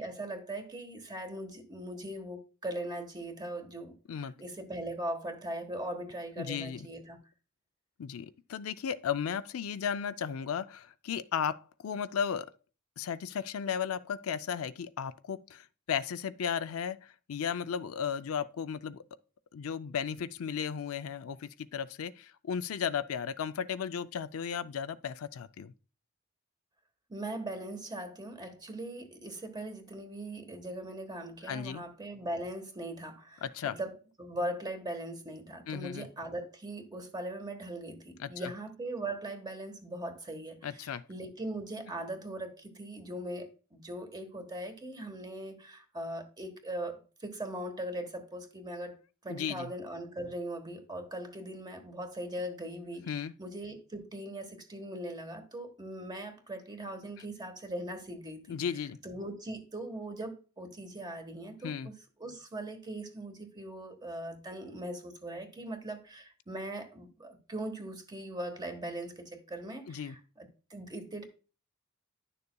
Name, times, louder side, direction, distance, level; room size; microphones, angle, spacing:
voice 1, 0.0-7.2 27.1-58.5 59.0-61.9 62.2-71.3, right 1 dB, 20° right, 1.3 m, -40 dB
voice 2, 6.4-6.9 8.0-12.5 13.0-19.0 19.5-25.7 31.5-31.8 33.4-33.8 35.7-36.1 38.2-38.5 40.6-41.0 49.3-49.7 53.1-53.3 58.5-59.0 61.6-61.9 69.9-70.2, left 7 dB, 80° left, 0.4 m, -35 dB
11.0 x 6.7 x 2.3 m
head